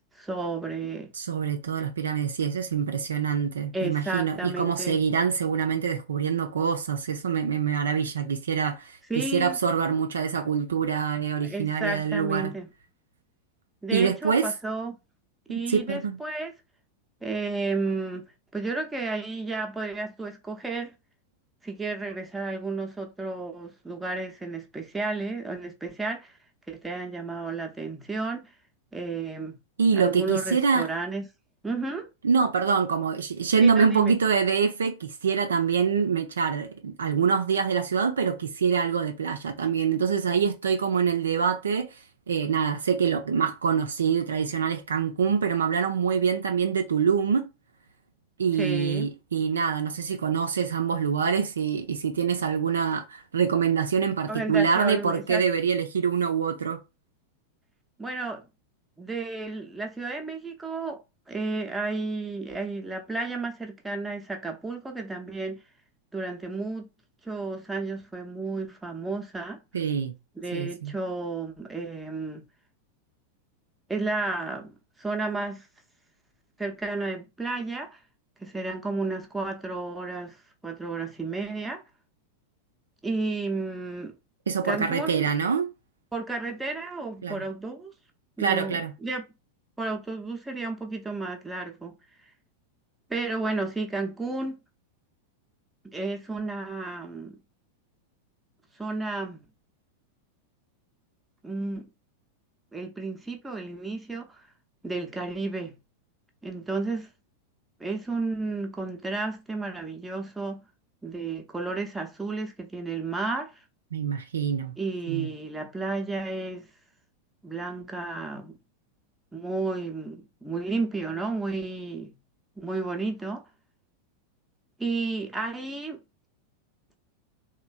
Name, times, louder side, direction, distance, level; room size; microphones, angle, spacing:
voice 1, 0.1-1.1 3.7-5.1 9.1-9.6 11.4-12.7 13.8-15.0 15.5-16.5 17.2-20.9 21.6-26.4 26.7-28.5 28.9-29.6 30.0-31.2 31.6-32.1 33.6-34.2 48.6-49.1 54.3-55.4 58.0-58.5 59.0-61.0 61.3-65.6 66.1-66.9 67.2-69.6 70.4-72.4 73.9-75.7 76.6-78.0 78.4-81.8 83.0-84.2 84.6-85.3 86.1-87.9 88.4-89.2 89.8-92.0 93.1-94.6 95.9-97.4 98.8-99.5 101.4-101.9 102.7-104.4 104.8-105.8 106.4-107.1 107.8-110.6 111.0-113.5 114.8-116.7 117.4-118.6 119.3-122.1 122.6-123.4 124.8-126.0, right 3 dB, 10° right, 0.6 m, -32 dB
voice 2, 1.1-12.5 13.9-14.5 15.7-16.2 29.8-30.9 32.2-47.5 48.4-56.8 69.7-70.1 70.5-70.9 84.5-85.7 87.2-87.4 88.4-88.9 113.9-114.8 115.1-115.3, right 6 dB, 70° right, 0.4 m, -25 dB
3.0 x 2.2 x 2.5 m
figure-of-eight pair, 90°, 0 cm